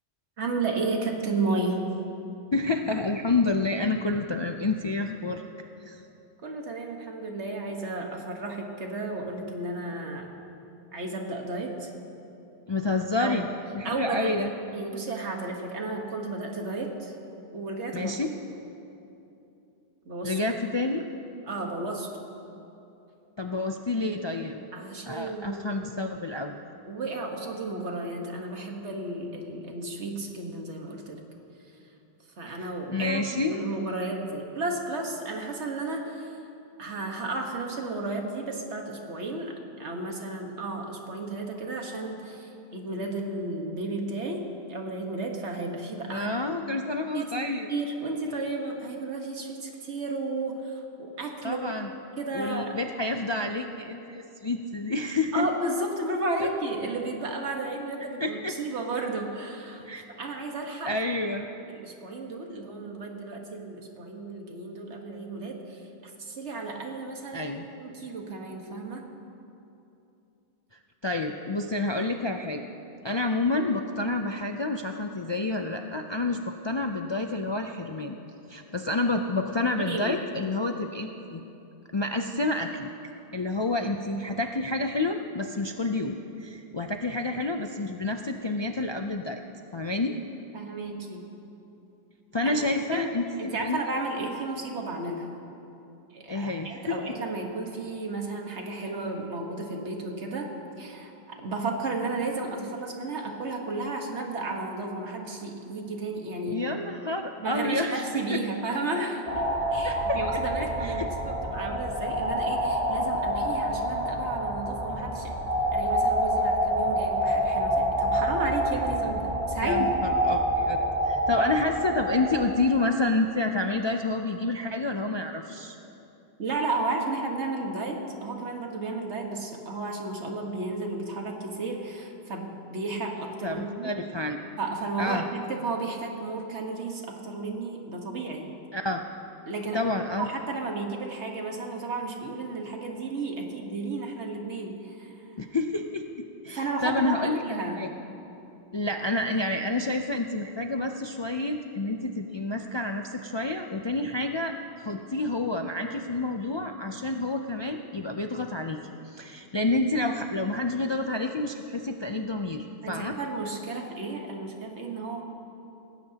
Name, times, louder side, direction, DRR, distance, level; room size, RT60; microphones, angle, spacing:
voice 1, 0.4-1.8 6.4-10.3 10.9-11.9 13.2-13.3 13.8-14.4 14.7-17.1 17.5-18.1 20.0-20.4 21.5-22.1 24.7-25.8 26.9-31.2 32.4-36.4 36.8-46.3 47.1-47.3 47.7-51.6 52.2-52.8 55.3-59.8 60.2-61.0 61.7-67.5 67.8-69.1 79.8-80.2 90.5-91.2 92.4-92.5 92.9-93.1 93.4-95.4 96.1-100.5 100.8-106.6 107.4-109.4 109.7-115.4 115.7-119.9 126.4-133.9 134.6-138.5 139.5-139.8 140.3-145.5 146.5-147.8 162.8-165.2, right 2 dB, 80° right, 2 dB, 1.7 m, -33 dB
voice 2, 2.5-5.4 5.9-6.0 12.7-13.5 13.8-14.5 17.9-18.3 20.2-21.1 23.4-24.6 25.1-26.6 32.5-33.6 46.1-47.7 48.3-48.4 51.4-51.9 52.3-55.5 56.4-56.5 58.2-58.5 59.8-60.0 60.8-61.5 67.3-67.7 71.0-72.6 73.0-78.2 78.5-81.4 81.9-82.9 83.3-89.4 89.7-90.2 92.3-93.8 96.3-96.9 106.5-108.4 109.8-110.4 110.8-111.1 119.6-125.7 133.4-134.4 135.0-135.3 138.7-139.0 139.7-140.3 145.4-146.1 146.4-147.4 147.7-147.9 148.7-163.2, left 2 dB, 45° left, 4 dB, 0.3 m, -29 dB
sound 1, 109.3-122.6, equal, 65° right, 2.4 m, -27 dB
18.0 x 16.5 x 2.9 m, 2.8 s
omnidirectional pair, 1.1 m